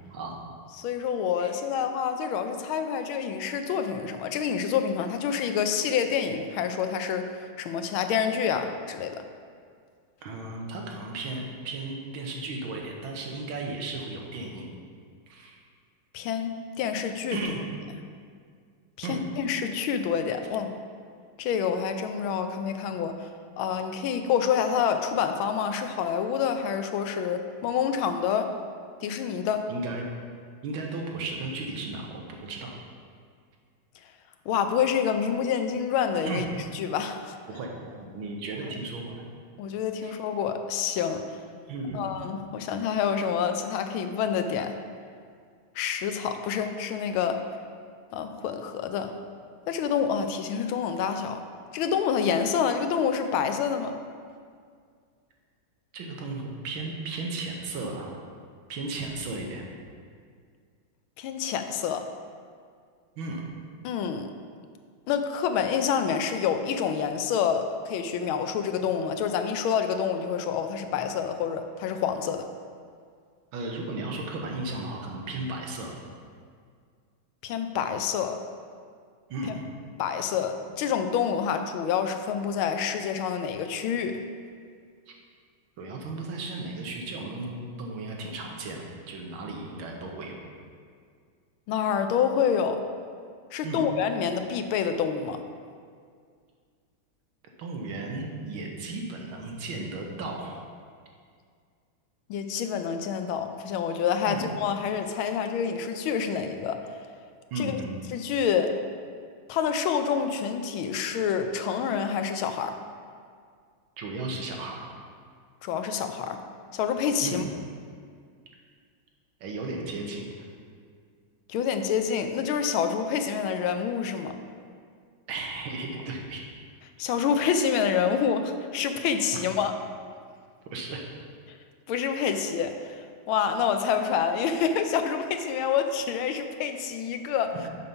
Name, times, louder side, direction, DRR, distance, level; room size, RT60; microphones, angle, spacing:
voice 1, 0.8-9.2 16.1-17.4 19.0-20.7 21.4-23.3 23.6-28.5 29.0-29.7 34.5-36.5 36.7-37.4 39.6-41.2 41.9-44.8 45.7-47.4 48.1-49.1 49.7-51.4 51.7-54.0 61.2-62.1 63.8-64.3 65.1-72.5 77.4-78.4 80.0-84.2 91.7-92.8 93.5-95.4 102.3-106.8 107.6-107.8 108.1-108.8 109.5-112.8 115.6-116.4 116.7-117.4 121.5-124.3 127.0-129.7 131.9-137.5, left 7 dB, 90° left, 7 dB, 1.4 m, -27 dB
voice 2, 10.2-14.7 15.3-15.6 17.3-17.6 19.0-19.2 29.7-30.1 30.6-32.8 36.3-36.4 37.5-39.2 40.0-40.2 41.7-42.1 55.9-58.2 58.7-59.6 63.2-63.4 73.5-75.9 79.3-79.7 85.1-85.2 85.8-90.4 93.6-93.9 97.6-100.6 104.3-104.5 107.5-107.9 114.0-114.8 117.2-117.5 119.4-120.5 125.3-126.4 129.3-129.4 130.7-131.0 137.6-137.7, right 2 dB, 80° right, 0 dB, 1.8 m, -35 dB
6.8 x 5.3 x 5.7 m, 2.1 s
omnidirectional pair, 2.2 m